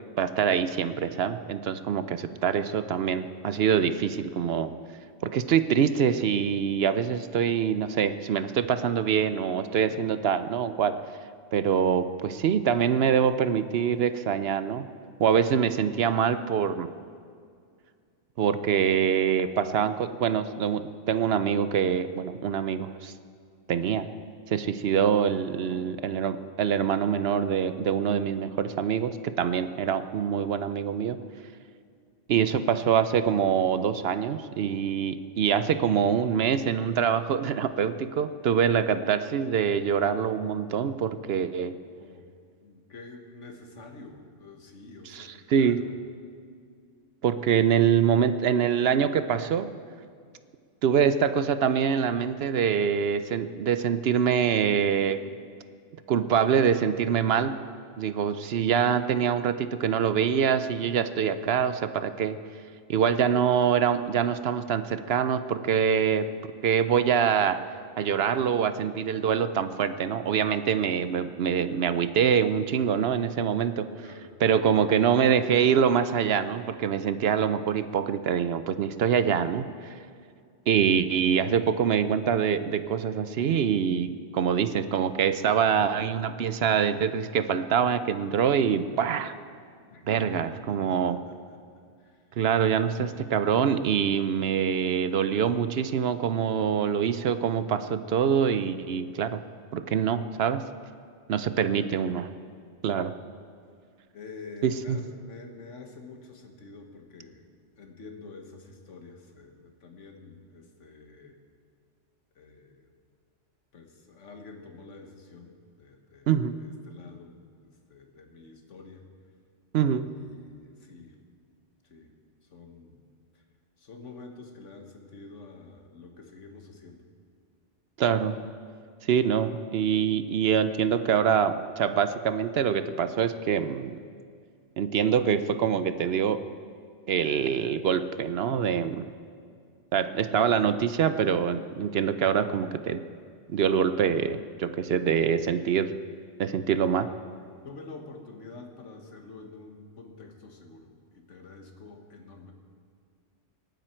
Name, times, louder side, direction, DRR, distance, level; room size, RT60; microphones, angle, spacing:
voice 1, 0.2-4.7 5.2-10.9 11.5-14.9 15.2-16.9 18.4-23.1 23.7-24.1 24.5-31.2 32.3-41.8 45.1-45.8 47.2-49.7 50.8-55.2 56.1-57.6 58.0-62.4 62.9-66.3 66.6-67.6 68.0-73.9 74.4-79.7 80.7-89.3 90.0-91.2 92.4-99.4 99.7-100.7 101.3-102.3 102.8-103.1 104.6-105.0 116.3-116.6 119.7-120.1 128.0-128.4 129.0-134.0 134.8-136.4 137.1-139.0 139.9-143.0 143.5-145.9 146.4-147.1, right 8 dB, 65° right, 12 dB, 0.8 m, -25 dB
voice 2, 25.6-26.1 41.9-42.3 42.6-46.0 74.0-74.3 89.9-91.6 92.0-92.2 92.9-93.2 101.6-102.1 104.1-107.4 107.8-111.4 112.4-112.9 113.7-116.3 116.6-117.4 117.6-119.0 120.1-121.1 121.8-122.1 122.5-123.0 123.3-123.4 123.8-127.0 147.6-152.5, left 3 dB, 85° left, 3 dB, 1.7 m, -47 dB
26.0 x 9.1 x 4.4 m, 2.2 s
omnidirectional pair, 1.2 m